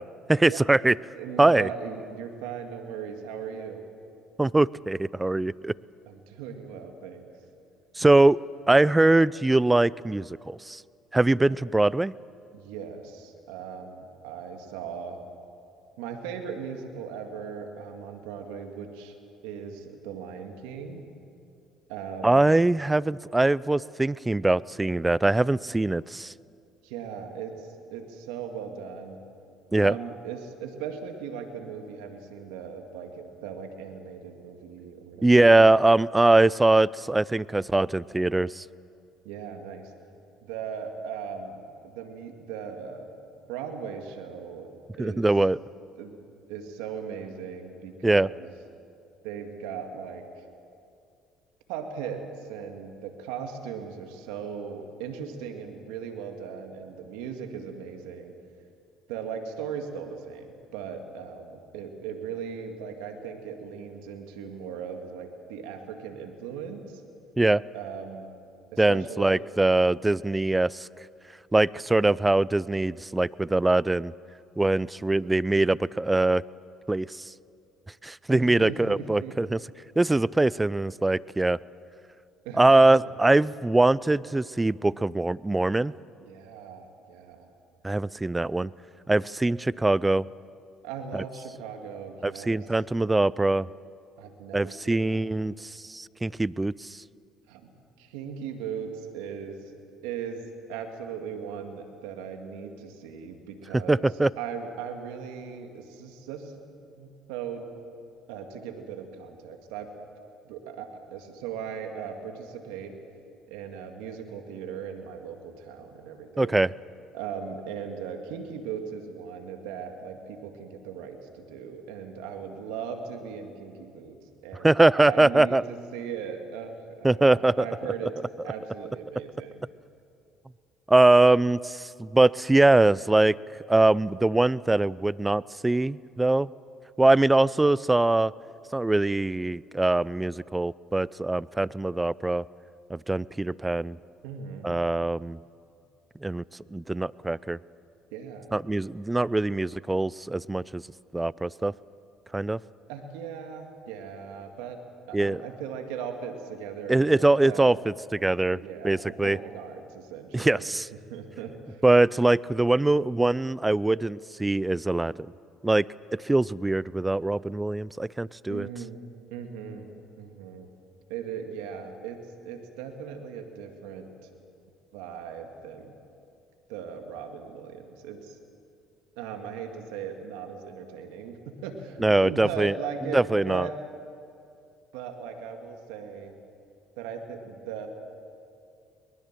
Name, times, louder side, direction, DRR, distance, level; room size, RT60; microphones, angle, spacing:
voice 1, 0.3-1.0 1.4-1.7 4.4-5.7 8.0-8.4 8.7-10.8 11.1-12.1 22.2-26.3 29.7-29.9 35.2-38.6 45.0-45.6 48.0-48.3 67.4-67.6 68.8-70.9 71.5-74.1 74.6-76.4 76.9-77.2 78.0-79.6 80.0-81.6 82.6-85.9 87.8-88.7 89.1-90.3 91.1-91.2 92.2-93.7 94.5-97.0 103.9-104.3 116.4-116.7 124.6-125.6 127.0-127.7 130.9-133.4 133.7-136.5 137.0-138.3 138.7-142.4 142.9-144.0 144.6-145.4 146.2-146.4 146.7-147.6 148.5-150.8 151.1-151.7 152.3-152.6 155.1-155.4 156.9-157.8 158.1-159.4 160.3-160.9 161.8-165.3 165.6-165.9 166.2-168.7 182.0-182.7 183.1-183.7, right 2 dB, 15° right, 21 dB, 0.5 m, -22 dB
voice 2, 1.1-3.8 6.1-7.3 11.3-11.5 12.5-15.2 16.0-19.2 19.4-21.0 21.9-22.5 26.8-29.2 29.8-35.3 39.2-39.9 40.4-44.7 45.0-45.3 46.0-46.2 46.5-48.5 49.2-50.4 51.7-58.4 59.1-67.0 67.7-68.3 68.7-69.4 78.3-79.3 82.4-83.1 86.3-87.5 90.8-92.7 94.2-95.4 97.5-99.7 100.0-104.1 104.4-106.7 107.0-107.7 108.3-109.9 110.4-113.0 113.5-116.6 117.1-124.2 124.4-129.6 144.2-144.7 148.1-148.5 152.9-154.8 155.1-157.8 158.5-160.7 161.1-161.8 168.5-169.0 169.3-169.9 170.2-170.7 171.1-174.1 174.9-175.9 176.7-178.4 179.2-183.7 184.9-186.4 187.0-187.9, right 7 dB, 85° right, 5 dB, 2.0 m, -38 dB
23.0 x 20.0 x 7.5 m, 2.5 s
hypercardioid pair, 65°, 0 cm